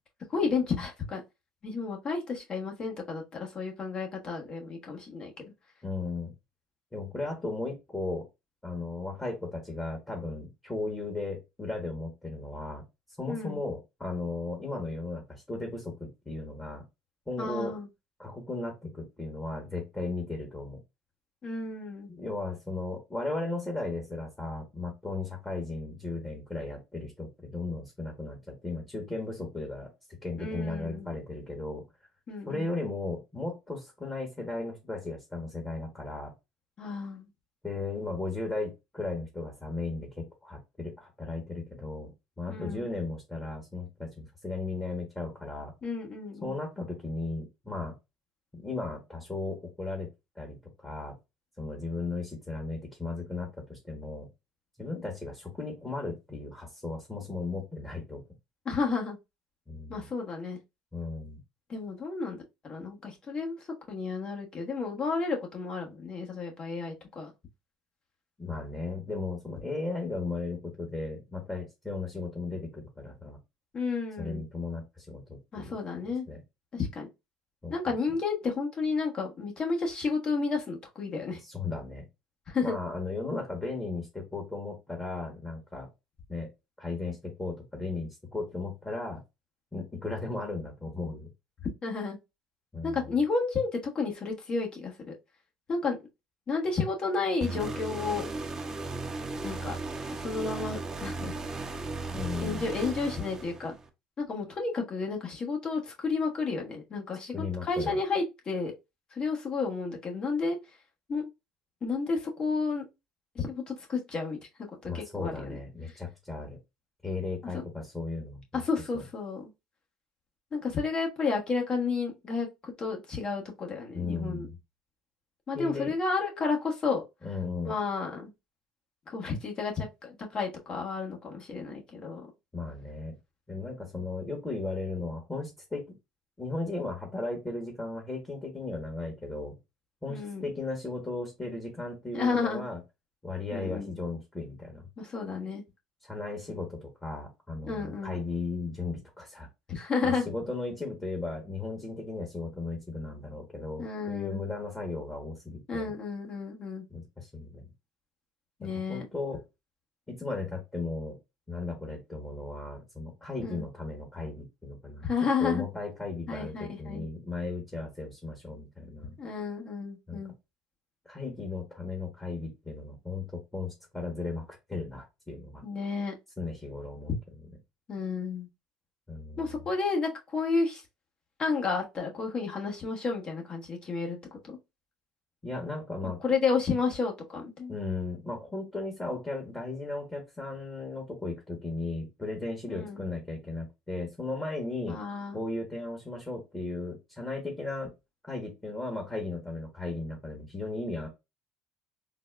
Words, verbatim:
こういうイベントとか、でも若い人しかいませんとかだったらそういう考え方でもいいかもしれないけど。うん。でもこれあともう一個、あの、若い子たちが多分共有で裏で思ってるのは、そもそも、うん、あの、今の世の中人手不足っていうのが今後過酷になっていくっていうのは絶対見てると思う。うん、要はその我々の世代ですらさ、まっとうに社会人じゅうねんくらいやってる人ってどんどん少なくなっちゃって、今中堅不足が世間的に嘆かれてるけど、うん、それよりももっと少ない世代の人たちが下の世代だから、あで、今ごじゅう代くらいの人がさ、メインで結構張ってる、働いてるけど、まあ、あとじゅうねんもしたら、その人たちもさすがにみんな辞めちゃうから、うんうん、そうなった時に、まあ、今多少怒られたりとか、その自分の意思貫いて気まずくなったとしても、自分たちが職に困るっていう発想はそもそも持ってないと思う。うん、まあそうだね。うん、でもどうなんだったら、なんか人手不足にはなるけど、でも奪われることもあるもんね。例えば エーアイ とか。まあね、でもその エーアイ が生まれることで、また必要な仕事も出てくるからさ、うん、それに伴った仕事っていう、ね。あ、そうだね。確かに。なんか人間って本当になんかめちゃめちゃ仕事を生み出すの得意だよね。そうだね。まあ、あの世の中便利にしていこうと思ったら、なんかね、改善していこうとか便利にしていこうと思ったら、いくらでもあるんだと思うよ。なんか日本人って特にそれ強い気がする。なんか、なんで仕事ない状況を、なんか、そのままエンジョイ、エンジョイしないというか、なんかもうとにかくなんか仕事を作りまくるよね。なんか仕事、会社に入って、それをすごい思うんだけど、なんで、もなんでそこを仕事作っちゃうみたいなこと結構あるよね。まあ、そうだね。めちゃくちゃある。定例会とかそういうの。あ、そうそうそう。なんかそれがやっぱり明らかに外国と違うとこだよね、うん、日本。まあでもそれがあるからこそ、うん、まあ、クオリティが高いとかはあるのかもしれないけど。まあね。でもなんかその、よく言われるのは本質的、日本人は働いてる時間は平均的には長いけど、本質的な仕事をしている時間っていうのは割合は非常に低いみたいな。まあそうだね。社内仕事とか、あの、うんうん、会議準備とかさ、仕事の一部といえば、日本人的には仕事の一部なんだろうけど、うん、そういう無駄な作業が多すぎて、難しいんだよね。本当、いつまで経っても、なんだこれって思うのは、その会議のための会議っていうのかな。うん、ちょっと重たい会議があるときに、前打ち合わせをしましょうみたいな。なんか会議のための会議っていうのが本当本質からずれまくってるなっていうのは常日頃思うけどね。うん。うん、もうそこでなんかこういう案があったらこういうふうに話しましょうみたいな感じで決めるってこと？いや、なんかまあ、これで押しましょうとかみたいな。うん。まあ本当にさ、お客、大事なお客さんのとこ行くときにプレゼン資料作んなきゃいけなくて、うん、その前にこういう提案をしましょうっていう社内的な会議っていうのは、まあ会議のための会議の中でも非常に意味は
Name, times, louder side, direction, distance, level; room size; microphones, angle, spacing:
voice 1, 0.3-1.2 1.6-5.5 13.3-13.6 17.4-17.9 21.4-22.1 30.4-31.1 32.3-32.7 36.8-37.3 42.5-42.9 45.8-46.6 58.6-59.2 59.9-60.6 61.7-63.6 63.9-67.3 73.7-74.4 75.5-76.2 76.7-77.1 77.7-81.4 82.5-82.8 91.8-92.2 92.8-95.1 95.7-96.0 96.5-98.3 99.4-99.8 100.2-101.4 102.4-103.7 104.2-107.3 107.6-108.7 109.1-110.6 111.1-111.3 111.8-112.8 113.3-114.4 114.8-115.6 117.5-117.6 118.5-119.5 120.5-124.5 125.5-127.0 127.6-128.3 129.1-132.3 140.1-140.5 142.1-142.6 143.5-143.9 145.0-145.6 147.6-148.2 149.7-150.3 153.8-154.4 155.7-156.8 158.6-159.1 163.4-163.6 165.0-165.6 166.3-167.1 169.2-170.3 175.6-176.1 177.9-178.5 179.4-180.8 181.4-184.2 184.4-184.6 186.2-187.7 192.7-193.0 194.9-195.4, left 4 dB, 40° left, 1.2 m, -31 dB
voice 2, 5.8-6.3 6.9-8.3 8.6-12.9 13.2-16.8 17.3-17.7 18.2-20.8 22.1-29.9 30.2-31.8 32.4-36.3 37.6-45.7 46.4-47.9 48.5-50.1 50.3-51.2 51.6-54.3 54.8-58.2 59.7-60.1 60.9-61.4 68.4-73.4 74.2-75.8 76.3-76.4 77.6-77.9 81.4-82.1 82.6-85.9 86.3-86.5 86.8-89.2 89.7-91.3 92.7-93.1 102.1-102.6 107.3-108.0 114.8-116.6 117.0-118.6 118.9-119.0 123.9-124.6 125.5-125.9 127.2-127.7 132.5-133.2 133.5-136.0 136.4-139.6 140.0-142.8 143.2-144.9 146.0-149.5 150.0-155.9 156.9-157.7 158.6-159.4 160.1-161.2 161.5-165.1 165.4-169.2 170.1-170.2 171.0-175.6 176.4-177.2 179.1-179.6 185.4-186.2 187.7-195.0 195.3-197.9 198.2-201.1, left 3 dB, 15° left, 1.3 m, -36 dB
sound 1, 97.4-103.9, right 3 dB, 25° right, 0.7 m, -36 dB
4.0 x 2.2 x 2.4 m
supercardioid pair, 75°, 2 cm